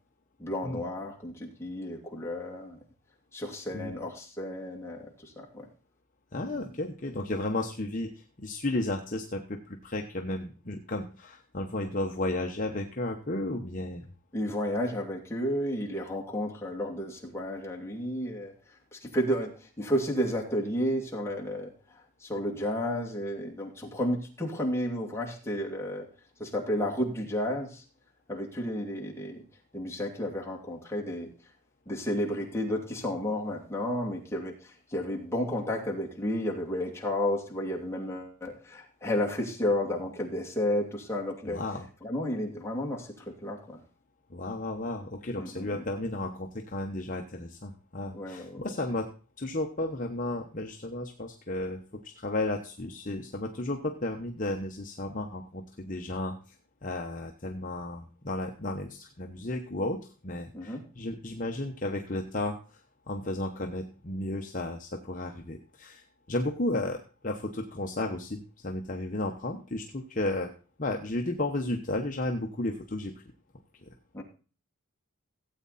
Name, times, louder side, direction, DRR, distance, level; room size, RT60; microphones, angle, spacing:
voice 1, 0.4-2.8 3.3-5.7 14.3-18.5 18.9-21.7 22.2-26.1 26.4-27.8 28.3-29.4 29.7-31.3 31.9-41.6 42.0-43.8 45.4-45.7 48.1-48.7 60.5-60.8 74.1-74.2, left 1 dB, 10° left, -2 dB, 2.5 m, -32 dB
voice 2, 6.3-8.1 8.4-14.1 41.5-41.9 44.3-49.1 49.4-56.3 56.8-62.8 63.1-67.0 67.2-70.5 70.8-73.1, left 2 dB, 35° left, 2 dB, 1.0 m, -33 dB
16.5 x 8.6 x 4.2 m, 0.37 s
head